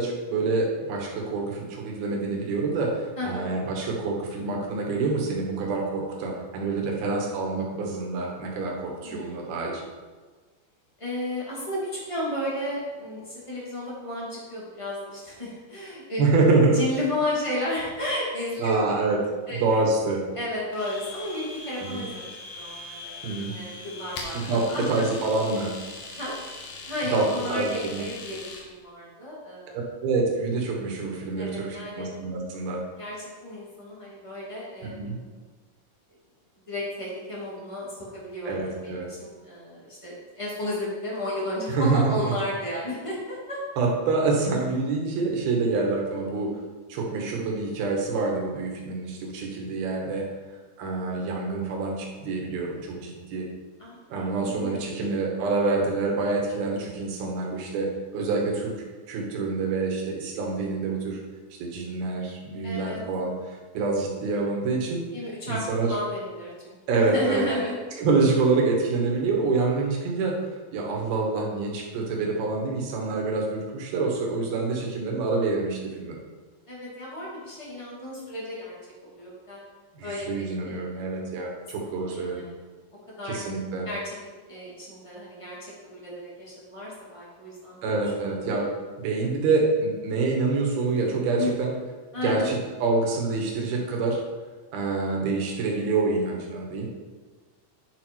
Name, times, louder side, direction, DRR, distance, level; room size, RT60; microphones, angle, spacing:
voice 1, 0.0-9.8 16.2-16.8 18.6-19.2 19.5-20.2 21.8-22.0 23.2-23.5 24.3-25.7 27.1-28.0 29.7-32.8 35.0-35.2 38.4-39.1 41.7-42.3 43.8-46.6 46.9-50.2 50.8-53.5 54.1-58.7 59.1-61.2 61.6-65.1 65.5-66.0 66.9-67.5 68.0-70.4 70.7-76.2 79.9-82.4 83.2-83.9 87.8-88.7 89.0-91.7 92.2-94.2 94.7-96.9, right 3 dB, 70° right, -1 dB, 3.1 m, -26 dB
voice 2, 3.2-3.5 9.0-9.6 11.0-16.2 16.7-18.9 19.5-19.6 20.3-25.0 26.1-26.3 26.8-29.8 31.4-32.1 33.0-33.1 33.4-35.4 36.7-43.6 53.8-54.0 54.3-54.9 62.6-63.0 65.1-67.7 74.1-74.2 76.7-78.8 79.0-79.6 80.0-81.0 81.8-82.5 83.2-83.4 83.8-84.0 84.5-85.5 85.9-87.8 91.3-91.5 92.1-92.5, left 1 dB, 20° left, -7 dB, 0.8 m, -33 dB
Domestic sounds home sounds, 20.7-28.7, left 3 dB, 65° left, 2.6 m, -41 dB
10.5 x 5.3 x 4.6 m, 1.4 s
omnidirectional pair, 4.9 m